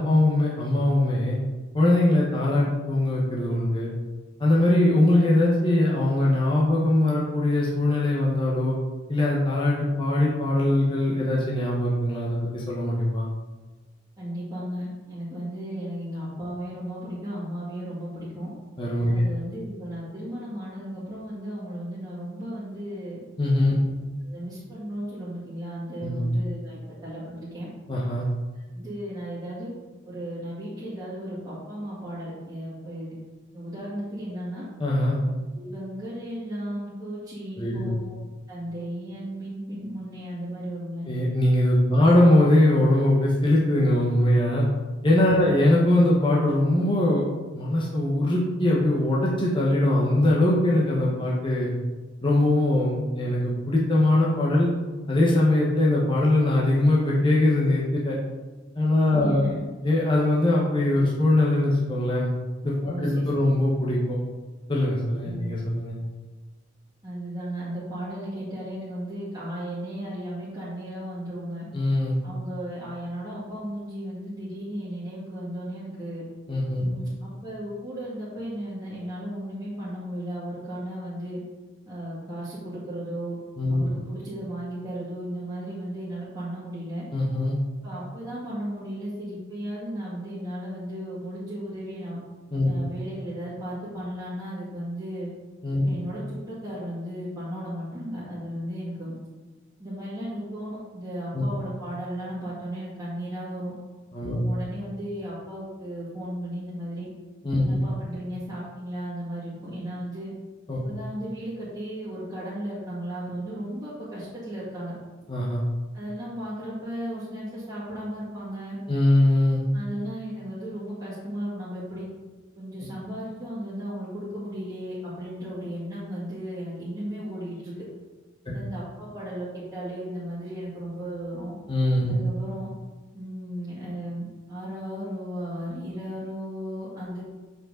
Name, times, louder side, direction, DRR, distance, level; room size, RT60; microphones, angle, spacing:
voice 1, 0.0-1.4 1.7-3.9 4.4-8.8 9.1-13.3 18.8-19.1 23.4-23.8 26.0-26.3 27.9-28.3 34.8-35.2 37.6-37.9 41.1-44.7 45.0-47.2 47.5-51.7 52.2-54.7 55.1-58.2 58.8-59.4 59.8-62.3 62.6-64.2 64.7-65.9 71.7-72.2 76.5-76.9 83.6-83.8 87.1-87.6 92.5-92.7 95.6-95.8 101.3-101.4 104.1-104.4 107.4-107.8 110.7-110.8 115.3-115.6 118.9-119.6 131.7-132.1, left 1 dB, 25° left, -5 dB, 1.1 m, -21 dB
voice 2, 14.2-18.5 19.1-23.2 24.2-27.7 28.5-29.7 30.0-33.1 33.5-34.7 35.5-38.2 38.5-41.1 41.9-42.0 59.2-59.6 62.8-63.5 65.3-65.5 67.0-71.7 72.2-76.2 76.8-81.4 81.9-83.4 83.7-87.1 87.8-92.2 92.6-95.3 95.8-99.1 99.8-103.7 104.3-107.1 107.6-110.3 110.8-115.0 115.9-118.8 119.7-122.1 122.5-127.7 128.5-131.5 132.1-132.7 133.1-137.2, equal, 20° right, -10 dB, 2.2 m, -35 dB
7.4 x 5.4 x 3.8 m, 1.2 s
head